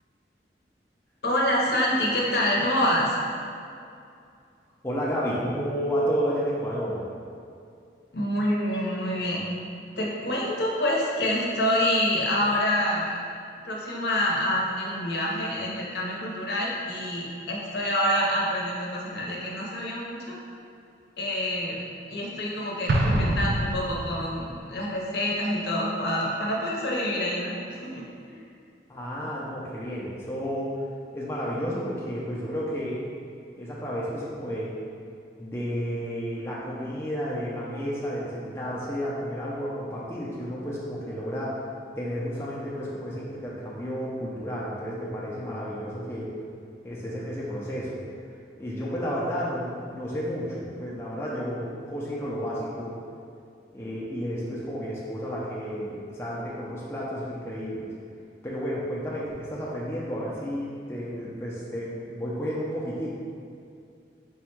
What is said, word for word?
Hola Santi, ¿qué tal? ¿Cómo vas? Hola Gaby, ¿cómo va todo allá en Ecuador? Muy bien, muy bien. Te cuento pues que estoy ahora próxima a tener un viaje de intercambio cultural y estoy ahora aprendiendo a cocinar, ya que no sabía mucho eh, y estoy como que experimentando un poco con las recetas y todo pa- para poder sobrevivir ahí, ¿no? Ah, no, qué bien. Eso es maravilloso porque pues yo creo que es a través pues como de, de la comida, de la mesa, de sentarse a comer algo, a compartir, que uno pues como que logra tener justamente pues como ese intercambio cultural. Entonces me parece maravilloso que estés en ese proceso. Y yo pues la verdad no, no sé mucho, pues la verdad yo cocino lo básico, eh, y es pues como mi esposa la que sale con unos platos increíbles. Pero bueno, cuéntame qué estás aprendiendo, a ver si te, pues, te voy cogiendo un poquitico.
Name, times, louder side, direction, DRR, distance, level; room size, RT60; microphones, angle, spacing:
voice 1, 1.2-3.1 8.1-9.4 10.0-13.2 13.6-20.4 21.2-21.8 22.1-28.0 28.3-28.4, left 1 dB, 70° left, -3 dB, 0.6 m, -27 dB
voice 2, 4.8-7.0 28.9-30.7 31.1-33.0 33.6-34.8 35.4-41.6 42.0-46.3 46.8-48.0 48.6-53.0 53.7-57.9 58.4-63.1, equal, 15° left, -7 dB, 0.4 m, -31 dB
Explosion, 22.9-24.5, right 1 dB, 75° right, 0.4 m, -25 dB
3.5 x 2.2 x 4.4 m, 2.5 s
head